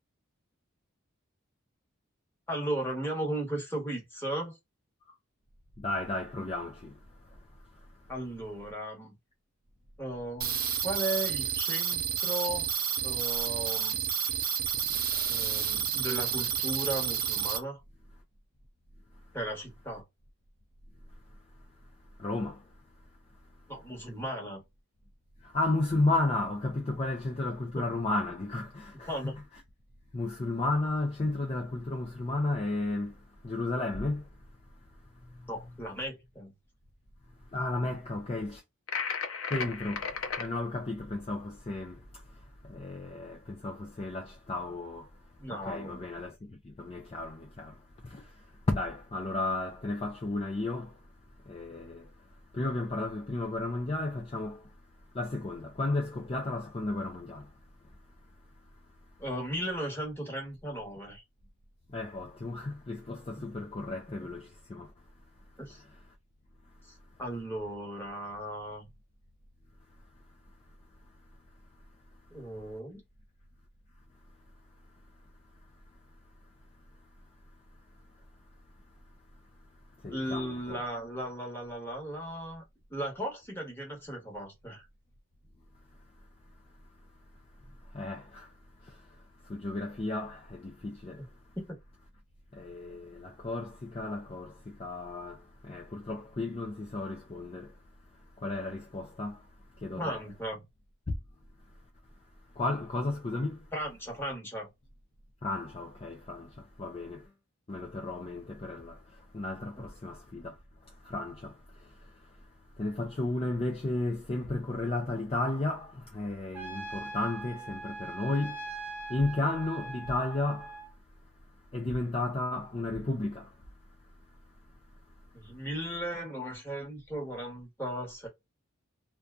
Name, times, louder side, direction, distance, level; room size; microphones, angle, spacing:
voice 1, 2.5-4.5 8.1-9.1 10.0-10.5 10.8-12.7 13.0-14.0 15.3-17.8 19.3-20.0 23.7-24.6 29.1-29.3 35.5-36.5 45.4-46.0 59.2-61.2 65.6-65.8 67.2-68.9 72.3-73.0 80.1-82.6 82.9-84.8 91.2-91.3 91.7-91.8 100.0-100.6 103.7-104.7 125.3-128.3, right 1 dB, 10° left, 1.0 m, -36 dB
voice 2, 5.8-6.9 22.2-22.6 25.4-29.4 30.1-33.1 33.4-34.3 37.5-38.6 39.5-40.1 40.4-42.0 42.6-45.1 45.5-47.8 48.0-48.3 48.7-50.9 51.5-52.1 52.5-54.6 55.1-57.5 61.9-64.9 80.0-80.8 87.9-88.5 88.9-89.0 89.5-91.2 92.5-97.7 98.4-99.4 99.8-100.3 101.1-101.2 102.6-103.6 105.4-107.2 107.7-109.0 109.3-110.6 111.0-111.6 112.8-118.6 119.1-120.7 121.7-123.5, left 2 dB, 25° left, 0.4 m, -33 dB
sound 1, 10.4-17.6, right 8 dB, 45° right, 0.4 m, -30 dB
sound 2, 38.9-40.5, left 6 dB, 80° left, 0.6 m, -34 dB
Trumpet, 116.5-120.9, right 3 dB, 10° right, 0.7 m, -41 dB
2.6 x 2.2 x 2.3 m
head